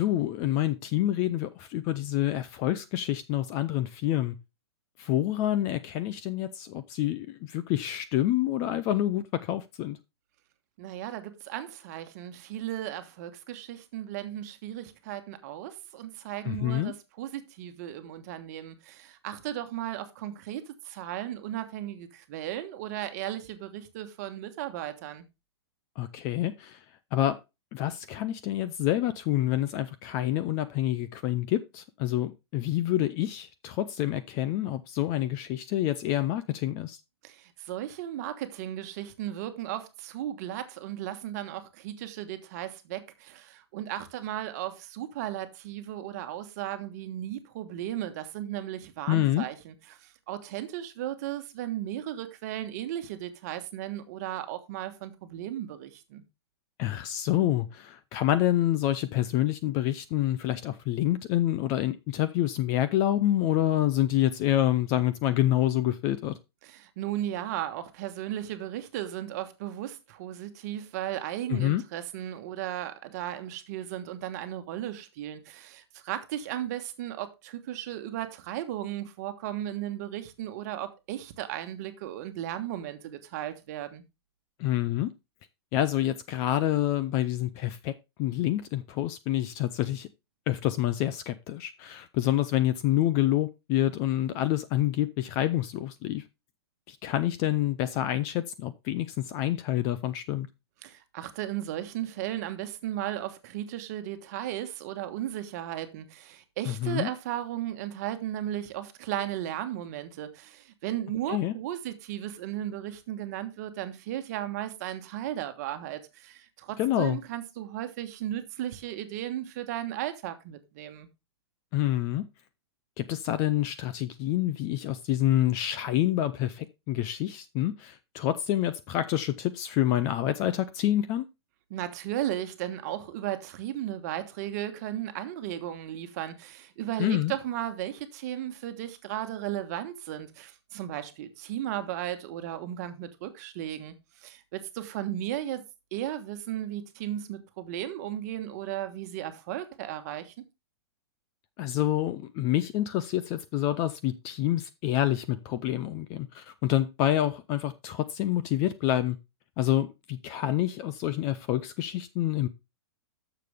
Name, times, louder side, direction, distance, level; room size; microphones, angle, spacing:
voice 1, 0.0-4.4 5.0-10.0 16.4-16.9 26.0-26.8 27.1-27.4 27.7-37.0 49.1-49.4 56.8-66.3 71.5-71.8 84.6-85.1 85.7-87.9 88.2-90.1 90.5-96.2 96.9-100.5 106.7-107.1 111.3-111.5 116.8-117.2 121.7-122.2 123.0-131.3 137.0-137.3 151.6-159.2 159.6-162.5, left 13 dB, 20° left, 0.4 m, -27 dB
voice 2, 10.8-25.2 37.2-56.2 66.6-84.0 100.8-121.1 131.7-145.6 145.9-150.3, right 12 dB, 40° right, 1.3 m, -35 dB
10.0 x 6.8 x 3.4 m
hypercardioid pair, 160°, 14 cm